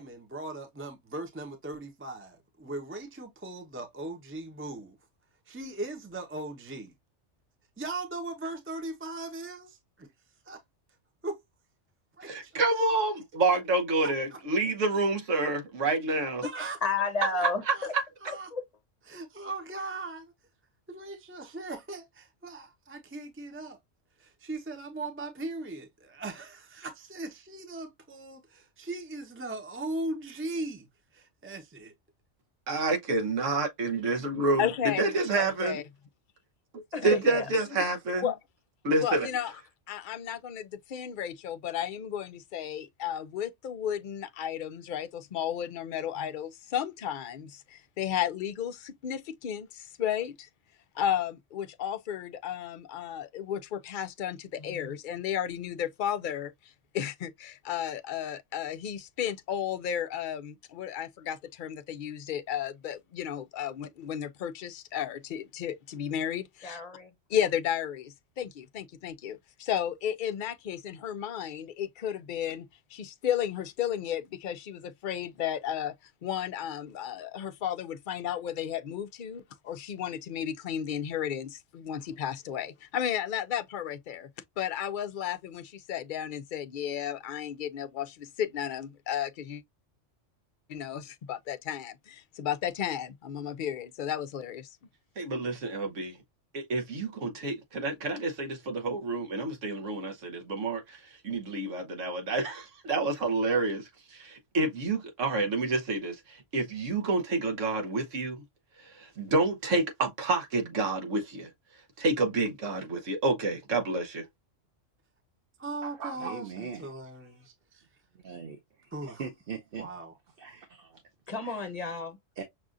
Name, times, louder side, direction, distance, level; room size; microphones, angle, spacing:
voice 1, 0.0-5.0 5.5-6.9 7.8-10.1 10.4-10.6 11.2-11.4 12.2-12.6 14.0-14.1 16.4-16.8 17.3-17.4 17.7-17.9 18.2-18.5 19.0-20.3 20.9-23.8 24.2-31.9 115.6-117.9 118.9-119.3 119.8-120.1, right 2 dB, 10° right, 0.7 m, -39 dB
voice 2, 12.2-16.4 17.4-18.0 32.7-35.8 36.7-38.3 38.8-39.3 95.2-96.2 96.5-108.4 108.8-111.5 112.0-114.2, right 2 dB, 80° right, 1.3 m, -29 dB
voice 3, 16.8-17.9 18.5-18.6 36.9-37.5 66.6-67.1 121.3-122.2, left 4 dB, 35° left, 1.0 m, -31 dB
voice 4, 34.6-35.8 37.0-37.4 38.2-38.4 39.0-39.5 39.9-50.5 50.9-56.5 56.9-66.8 67.3-72.7 72.9-75.9 76.2-84.3 84.6-89.6 90.7-94.7, left 9 dB, 55° left, 0.6 m, -33 dB
voice 5, 115.8-116.9 118.2-119.9 120.4-121.0 121.4-121.6 122.4-122.5, right 6 dB, 55° right, 0.9 m, -40 dB
6.0 x 2.4 x 2.5 m
omnidirectional pair, 1.3 m